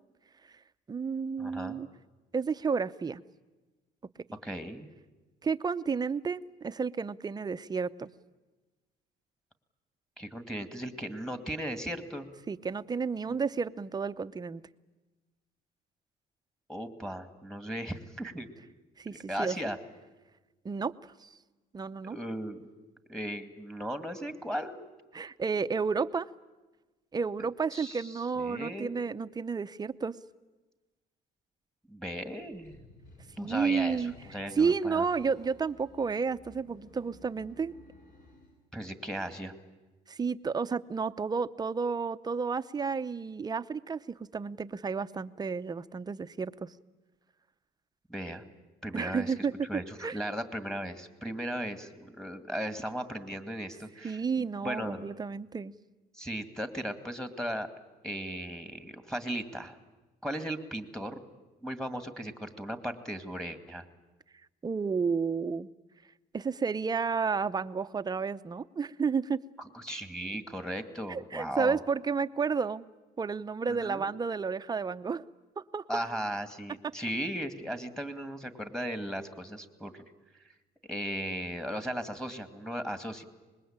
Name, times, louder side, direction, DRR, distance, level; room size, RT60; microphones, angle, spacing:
voice 1, 0.9-1.9 2.3-3.2 5.4-8.1 12.5-14.6 19.0-19.6 20.6-20.9 21.2-21.3 21.7-22.2 25.1-26.3 27.1-30.2 33.4-34.1 34.6-37.7 40.1-46.7 48.9-49.7 50.0-50.2 54.0-55.7 64.6-65.7 66.3-69.4 71.1-72.8 73.2-75.2 75.6-75.8, right 5 dB, 25° right, 12 dB, 0.7 m, -31 dB
voice 2, 1.4-1.8 4.4-4.9 10.2-12.3 13.3-13.4 16.7-18.5 19.1-19.8 22.0-22.7 23.1-24.8 27.4-29.0 31.9-32.8 33.4-35.0 38.7-39.5 48.1-48.4 48.8-49.3 49.7-55.0 56.1-57.7 58.0-59.8 60.2-61.2 61.6-63.8 69.7-71.8 73.7-74.1 75.9-80.0 80.9-83.2, equal, 5° left, 9 dB, 2.2 m, -37 dB
sound 1, 32.4-38.6, left 1 dB, 55° left, 6.5 m, -55 dB
25.5 x 21.0 x 8.8 m, 1.2 s
cardioid pair, 110°, 17 cm